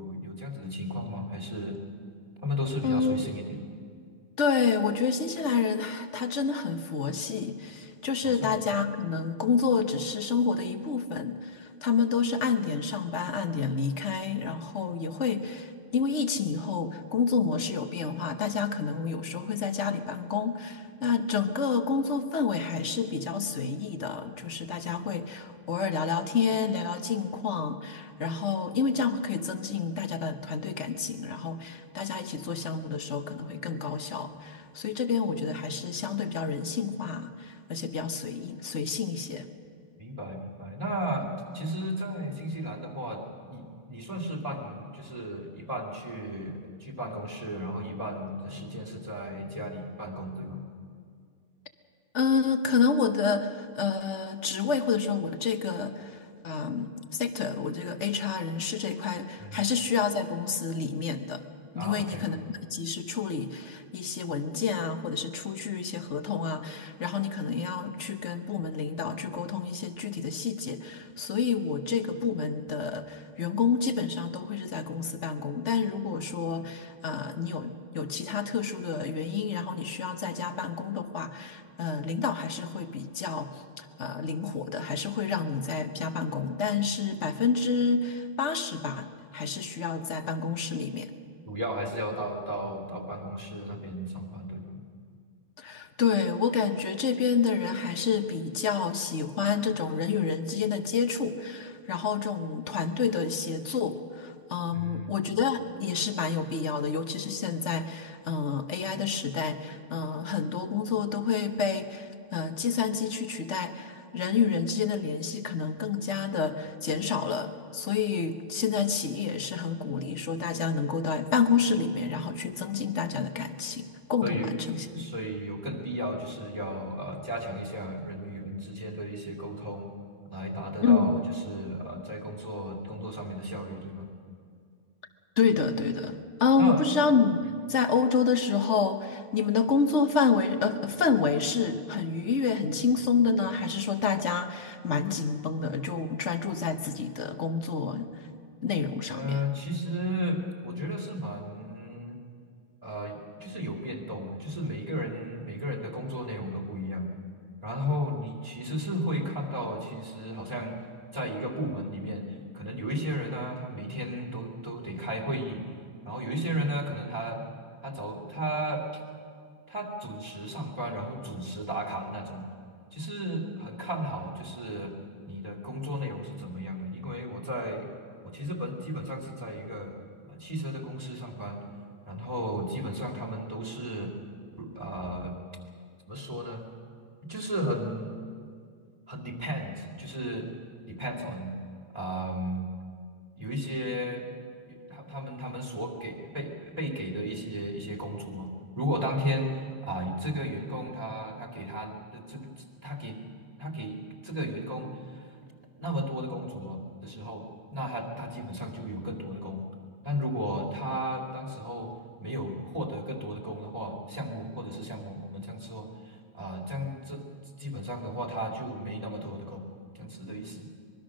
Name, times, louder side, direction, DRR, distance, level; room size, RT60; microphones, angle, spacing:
voice 1, 0.0-1.8 2.4-3.6 8.2-8.6 40.0-50.6 59.4-59.7 61.7-62.3 91.5-94.7 104.7-105.1 124.2-124.6 124.9-129.9 130.3-134.1 136.6-136.8 149.1-152.2 152.8-157.1 157.6-160.8 161.1-165.7 166.0-167.4 167.8-168.9 169.7-172.5 172.9-175.0 175.2-177.9 178.2-179.9 180.3-181.6 182.1-184.1 184.6-185.4 186.1-186.7 187.3-188.2 189.1-190.5 190.9-191.6 191.9-192.7 193.4-194.3 194.7-203.3 203.6-205.3 205.8-209.7 210.0-211.9 212.2-217.3 217.6-219.7 219.9-220.7, equal, 35° right, -1 dB, 2.6 m, -34 dB
voice 2, 2.8-3.3 4.4-39.4 52.1-61.4 61.7-83.5 83.8-89.1 89.3-91.1 95.6-125.1 130.8-131.2 135.4-137.4 137.7-148.3 148.6-149.4, left 5 dB, 90° left, 8 dB, 1.4 m, -29 dB
24.0 x 22.0 x 6.4 m, 2.2 s
omnidirectional pair, 1.2 m